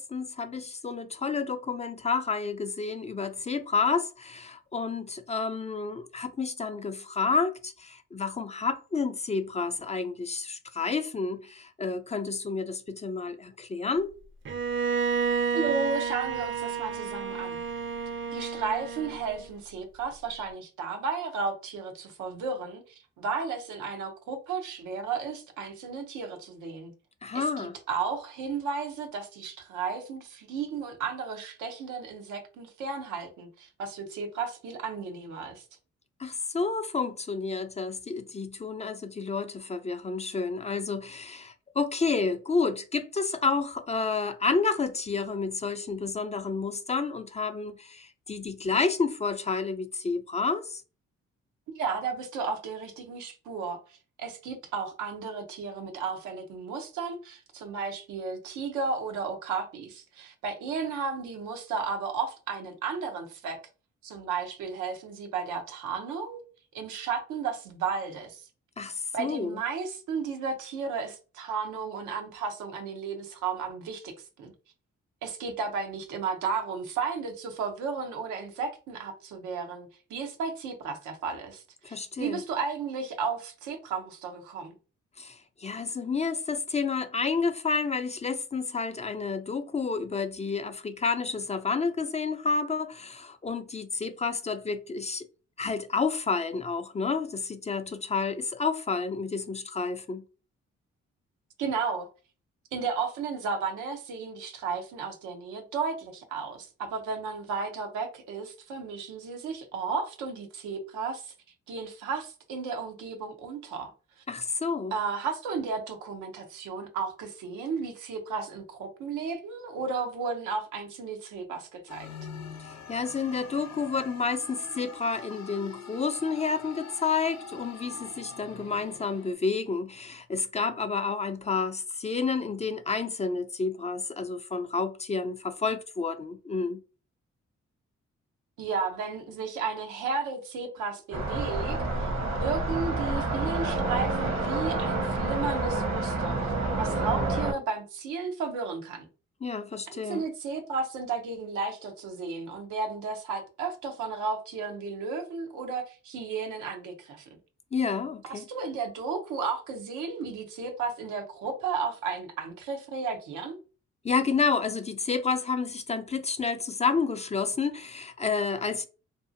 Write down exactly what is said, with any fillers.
Letztens habe ich so eine tolle Dokumentarreihe gesehen über Zebras und, ähm, habe mich dann gefragt: „Warum haben denn Zebras eigentlich Streifen?“ Äh, könntest du mir das bitte mal erklären? Hallo, schauen wir uns das mal zusammen an. Die Streifen helfen Zebras wahrscheinlich dabei, Raubtiere zu verwirren, weil es in einer Gruppe schwerer ist, einzelne Tiere zu sehen. Es Ah, gibt auch Hinweise, dass die Streifen Fliegen und andere stechende Insekten fernhalten, was für Zebras viel angenehmer ist. ach so funktioniert das. Die die tun also die Leute verwirren. Schön. Also, okay, gut. Gibt es auch, äh, andere Tiere mit solchen besonderen Mustern und haben die die gleichen Vorteile wie Zebras? Ja, da bist du auf der richtigen Spur. Es gibt auch andere Tiere mit auffälligen Mustern, zum Beispiel Tiger oder Okapis. Bei ihnen haben die Muster aber oft einen anderen Zweck. Zum Beispiel helfen sie bei der Tarnung im Schatten des Waldes. Ach Bei den so. meisten dieser Tiere ist Tarnung und Anpassung an den Lebensraum am wichtigsten. Es geht dabei nicht immer darum, Feinde zu verwirren oder Insekten abzuwehren, wie es bei Zebras der Fall ist. Wie Verstehe. bist du eigentlich auf Zebramuster gekommen? Ja, also mir ist das Thema eingefallen, weil ich letztens halt eine Doku über die afrikanische Savanne gesehen habe und die Zebras dort wirklich halt auffallen auch, ne? Das sieht ja total ist auffallend mit diesem Streifen. Genau. In der offenen Savanne sehen die Streifen aus der Nähe deutlich aus, aber wenn man weiter weg ist, vermischen sie sich oft und die Zebras gehen fast in der Umgebung unter. Ach Äh, so. hast du in der Dokumentation auch gesehen, wie Zebras in Gruppen leben oder wurden auch einzelne Zebras gezeigt? Ja, also in der Doku wurden meistens Zebra in den großen Herden gezeigt und wie sie sich dann gemeinsam bewegen. Es gab aber auch ein paar Szenen, in denen einzelne Zebras, also von Raubtieren, verfolgt wurden. Mhm. Ja, wenn sich eine Herde Zebras bewegt, wirken die vielen Streifen wie ein flimmerndes Muster, was Raubtiere beim Zielen verwirren kann. Ja, verstehe. Einzelne Zebras sind dagegen leichter zu sehen und werden deshalb öfter von Raubtieren wie Löwen oder Hyänen angegriffen. Ja, okay. Hast du in der Doku auch gesehen, wie die Zebras in der Gruppe auf einen Angriff reagieren? Ja, genau. Also die Zebras haben sich dann blitzschnell zusammengeschlossen, äh, als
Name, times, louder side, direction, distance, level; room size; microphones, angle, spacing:
voice 1, 0.0-14.1 27.2-27.7 36.2-50.8 68.8-69.6 81.8-82.4 85.2-95.2 95.6-100.2 114.3-114.9 122.6-136.8 149.4-150.2 157.7-158.4 164.0-168.9, left 4 dB, 25° left, 0.3 m, -30 dB
Bowed string instrument, 14.5-19.5, right 6 dB, 40° right, 0.5 m, -30 dB
voice 2, 15.5-17.6 18.3-22.8 23.2-26.9 27.3-35.6 51.7-63.6 64.0-66.4 66.7-68.5 69.1-74.5 75.2-84.7 101.6-102.1 102.7-111.3 111.7-113.9 114.9-122.1 138.6-149.0 149.9-157.3 158.2-163.6, right 5 dB, 85° right, 0.7 m, -33 dB
sound 1, 121.9-129.3, left 6 dB, 65° left, 0.6 m, -44 dB
sound 2, 141.1-147.5, right 2 dB, 65° right, 0.9 m, -28 dB
2.6 x 2.4 x 2.6 m
supercardioid pair, 55°, 30 cm